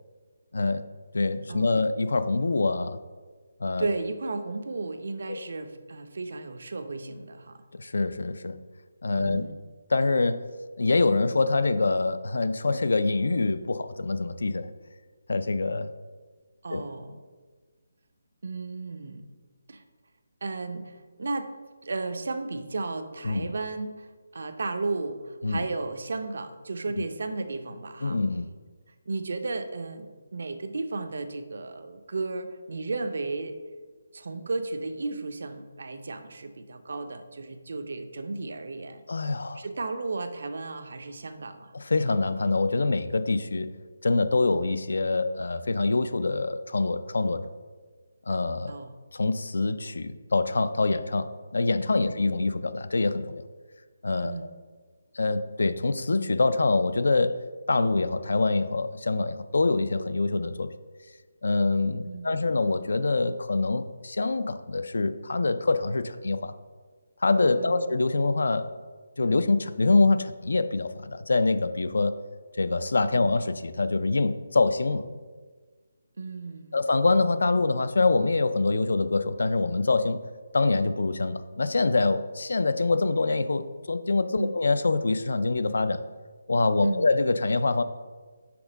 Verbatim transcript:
呃，对，什嗯。么一块儿红布啊，呃对，一块儿红布应该是非呃，非常有社会性的哈。是是是。呃，嗯。但是也有人说它这个说这个隐喻不好，怎么怎么地的，它这个对。哦。嗯。嗯，那呃，相比较台嗯。湾，呃，大陆，还嗯。有香港，就说这嗯。三个地方吧哈。嗯。你觉得，呃，哪个地方的这个歌儿，你认为从歌曲的艺术性来讲是比较高的，就是就这个整体而言，哎呀。是大陆啊、台湾啊，还是香港啊？非常难判断，我觉得每个地区真的都有一些，呃，非常优秀的创作创作者。呃，哦。从词曲到唱到演唱，那演唱也是一种艺术表达，这也很重要。呃，嗯。呃，对，从词曲到唱，我觉得大陆也好，台湾也好，香港也好，都有一些很优秀的作品。嗯，但是嗯。呢，我觉得可能香港的是它的特长是产业化，它的当时流行文化就流行产流行文化产业比较发达，在那个比如说这个四大天王时期，它就是硬造星嘛。呃，嗯。反观的话，大陆的话，虽然我们也有很多优秀的歌手，但是我们造星当年就不如香港。那现在现在经过这么多年以后，做经过这么多年社会主义市场经济的发展，哇，我们在这个产业化方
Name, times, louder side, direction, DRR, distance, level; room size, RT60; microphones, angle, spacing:
voice 1, 0.5-0.8 1.1-3.0 3.6-3.9 5.3-5.4 7.7-8.6 9.0-9.5 9.9-10.5 10.8-14.7 15.3-15.9 16.7-16.8 23.2-23.5 25.4-25.7 27.0-27.1 28.0-28.5 39.1-39.7 41.7-43.7 44.0-47.5 48.3-48.7 49.1-53.4 54.0-54.5 55.1-57.4 57.7-60.7 61.4-66.5 67.2-68.7 69.2-72.2 72.6-75.0 76.7-80.2 80.5-86.0 86.5-87.8, left 3 dB, 75° left, 12 dB, 0.4 m, -25 dB
voice 2, 1.5-1.8 3.8-7.6 9.2-9.7 16.6-17.2 18.4-19.3 19.7-19.8 20.4-21.5 21.8-28.2 29.1-33.6 34.1-39.0 39.5-41.7 48.7-48.9 52.0-52.2 54.2-54.5 62.0-62.4 67.6-67.9 73.1-73.3 76.2-76.8 84.4-84.5 86.8-87.1, right 3 dB, 60° right, 8 dB, 0.5 m, -34 dB
5.9 x 3.5 x 5.0 m, 1.4 s
hypercardioid pair, 175°, 0 cm